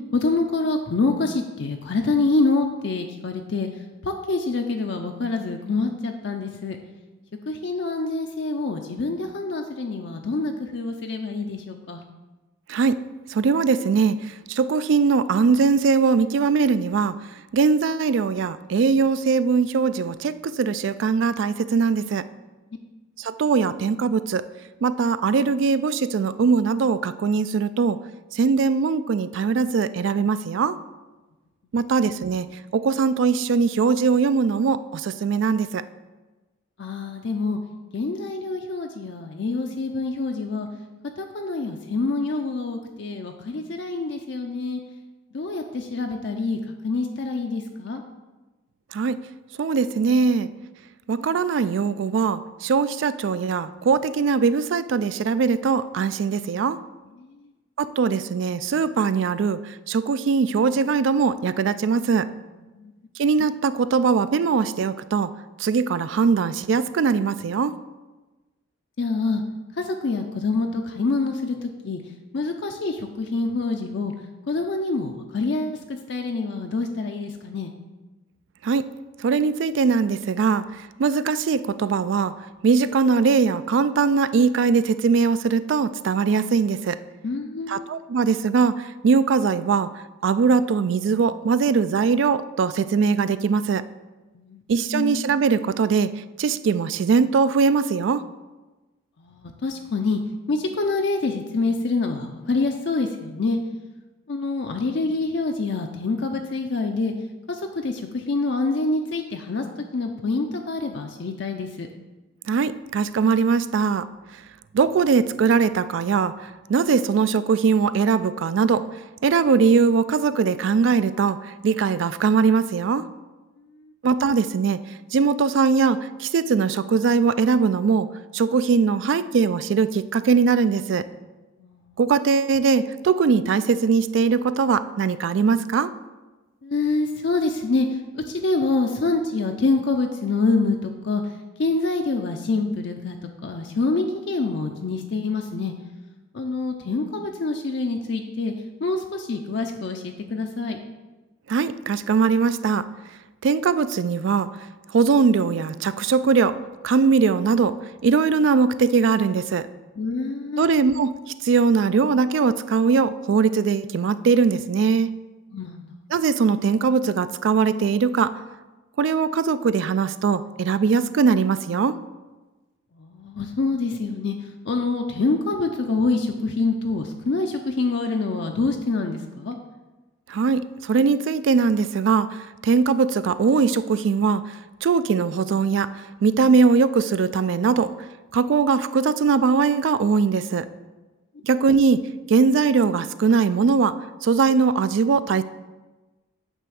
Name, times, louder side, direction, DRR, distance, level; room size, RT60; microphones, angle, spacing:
voice 1, 0.1-3.7 4.0-6.8 7.5-12.0 36.8-37.6 37.9-40.7 41.2-44.8 45.3-48.0 57.2-57.5 62.8-62.9 69.0-69.4 69.8-72.0 72.3-74.1 74.5-77.7 87.2-87.9 94.3-95.1 99.2-100.2 100.5-103.6 104.3-107.1 107.5-109.6 109.9-111.9 131.6-131.9 136.6-141.3 141.6-143.2 143.4-145.7 146.3-148.5 148.8-150.8 160.0-160.7 165.5-165.9 173.0-174.4 174.6-179.6, left 3 dB, 60° left, 3 dB, 0.5 m, -26 dB
voice 2, 13.3-17.2 17.5-22.2 23.2-24.4 24.8-28.0 28.3-30.8 31.7-32.5 32.7-35.8 48.9-49.2 49.6-50.5 51.1-56.8 57.8-62.3 63.2-65.3 65.6-67.7 78.6-78.8 79.2-80.6 81.0-82.3 82.6-87.0 87.7-89.9 90.2-93.8 94.7-96.1 96.4-98.2 112.5-114.1 114.7-116.3 116.7-118.9 119.2-121.4 121.6-123.0 124.0-124.8 125.1-128.1 128.3-131.0 132.0-135.9 151.5-152.9 153.4-154.5 154.9-156.6 156.8-157.8 158.0-159.7 160.6-161.1 161.4-165.1 166.1-168.3 169.0-171.9 180.3-184.4 184.8-185.9 186.2-187.9 188.3-190.7 191.4-192.0 192.3-194.0 194.2-195.4, right 5 dB, 65° right, 15 dB, 0.3 m, -21 dB
9.0 x 3.4 x 6.3 m, 1.2 s
head